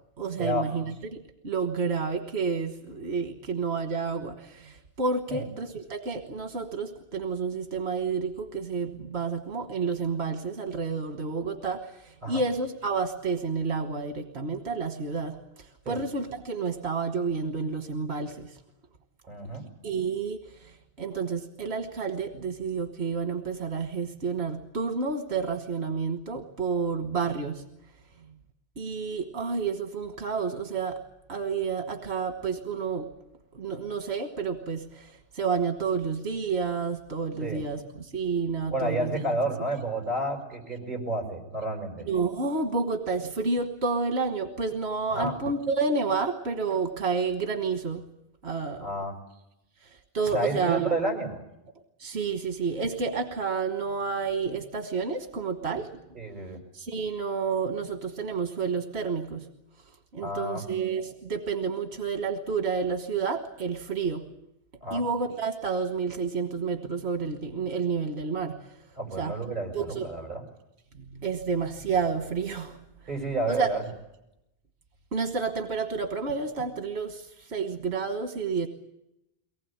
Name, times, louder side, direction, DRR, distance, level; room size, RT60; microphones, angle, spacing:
voice 1, 0.2-18.6 19.8-27.7 28.8-31.0 31.3-33.1 33.5-39.3 42.1-48.0 48.4-48.9 49.8-50.9 52.0-55.9 56.7-59.5 60.1-64.2 64.9-68.9 69.2-69.4 69.7-70.2 71.0-73.1 73.5-73.8 75.1-78.7, right 4 dB, 90° right, 6 dB, 1.7 m, -30 dB
voice 2, 19.3-19.6 37.4-37.6 38.7-42.1 45.1-45.3 48.8-49.1 50.3-51.4 56.1-56.6 60.2-60.6 64.8-65.0 69.0-70.4 73.1-73.8, right 1 dB, 45° right, 3 dB, 6.3 m, -30 dB
23.0 x 19.5 x 8.8 m, 0.87 s
omnidirectional pair, 1.1 m